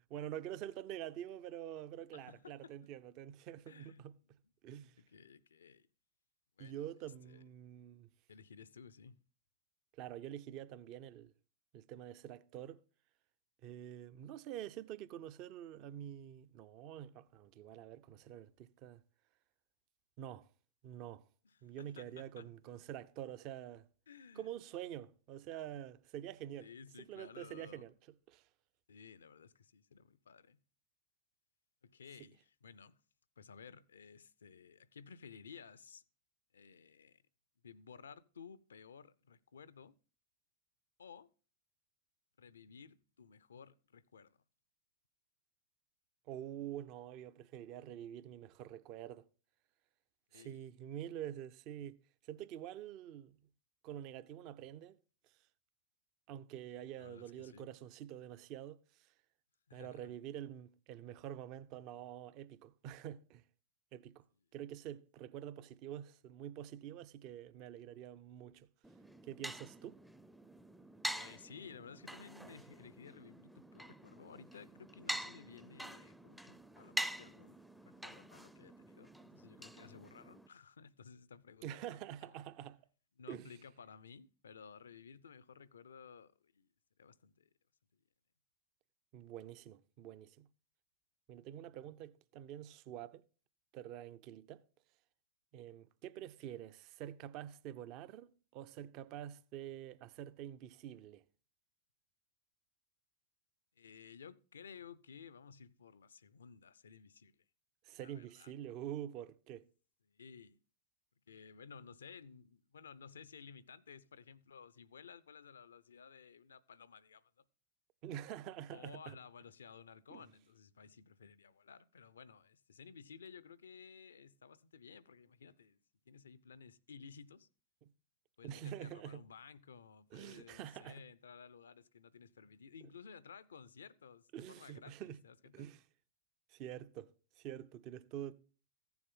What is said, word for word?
Bueno, no quiero ser tan negativo, pero, pero claro, claro, te entiendo, te entiendo. Ok, ok. Bueno, Yo este, también, ¿qué elegirías tú, sí? claro, yo elegiría también el, el tema de ser actor. Eh, no sé, siento que conocer a mi... No, a- aunque igual, a ver, conocer al artista... No, no. Yo me quedaría con, con ser actor, o sea, como un sueño. O sea, sería genial. Sí, sí, Simplemente sería genial. claro. Sí, la verdad es que sí, sería muy padre. Ok, Sí. bueno, pues a ver, este, ¿a qué preferirías? Eh, vi- ¿borrar tu peor recuerdo o revivir tu mejor recuerdo? Uh, no, yo preferiría revivir mi mejor recuerdo. Sí, Sí, mil veces, sí. Siento que igual con lo negativo uno aprende, aunque la haya verdad es que dolido el sí. corazoncito demasiado, pero revivir el, el mejor momento, no, épico. Épico. Creo que ese recuerdo positivo es muy positivo, así que me alegraría mucho. ¿Qué piensas tú? Eh, sí, la verdad es que yo también te dije que le quería revivir mi mejor recuerdo, pero ahorita creo que no se me viene otro recuerdo que haya tenido. Entonces yo creo que ya se borraron. Entonces esta pregunta no, no aplica para mí, pero revivir tu mejor recuerdo uy, estaría bastante, bastante bien. Buenísimo, buenísimo. Mira, tengo una pregunta aquí también suave, tranquilita. Em, ¿qué prefieres? ¿Ser capaz de volar o ser capaz de hacerte invisible? Eh, yo creo que vamos a ir por la segunda, ser invisible. Ser La verdad. invisible, uh, ¿por qué? Sí. Porque, bueno, no sé, n- bueno, no sé si hay limitantes. Por ejemplo, si vuelas, vuelas a la velocidad de una paloma, digamos, ¿no? O a la velocidad de un halcón. Entonces, ahí sí preferiría volar. Pero bueno, este, ser invisible yo creo que está bastante bien. Porque imagínate, si tienes ahí planes ilícitos, puedes meterte a robar un banco, puedes, no sé, entrar a lugares que no tienes permitido, incluso entrar a conciertos de forma gratis, ¿te das cuenta? Cierto, cierto, tienes todo.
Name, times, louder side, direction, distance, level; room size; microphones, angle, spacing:
voice 1, 0.1-4.1 4.6-5.0 6.6-8.1 9.9-11.3 11.7-12.8 13.6-19.0 20.2-20.5 20.8-21.3 21.6-23.9 24.4-26.7 27.1-27.9 28.3-28.4 46.3-49.3 50.3-52.0 52.3-53.4 53.8-55.0 56.3-59.1 59.7-63.4 63.9-64.2 64.5-68.7 69.3-70.0 81.6-82.8 83.3-83.5 89.1-90.5 91.3-93.2 93.7-94.6 95.5-101.2 107.8-109.6 118.0-119.2 120.1-120.2 128.4-129.2 130.1-131.0 134.3-135.2 135.5-135.8 136.5-138.3, right 11 dB, 50° right, 0.5 m, -47 dB
voice 2, 2.1-2.9 3.7-4.1 5.0-5.9 6.6-6.8 7.2-7.4 8.3-9.2 21.4-22.8 24.1-24.5 26.6-27.9 28.9-30.6 31.8-33.0 33.4-36.0 36.5-37.2 37.6-40.0 41.0-41.3 42.4-44.4 50.3-50.7 57.0-57.7 59.7-60.1 71.1-82.3 83.2-86.7 87.0-87.5 87.9-88.0 103.8-107.4 108.0-108.5 110.1-110.6 111.3-117.3 118.7-125.8 126.1-127.5 128.4-135.7, left 6 dB, 90° left, 0.4 m, -56 dB
sound 1, 68.8-80.5, right 1 dB, ahead, 0.4 m, -46 dB
14.5 x 7.0 x 3.7 m
hypercardioid pair, 110°, 0 cm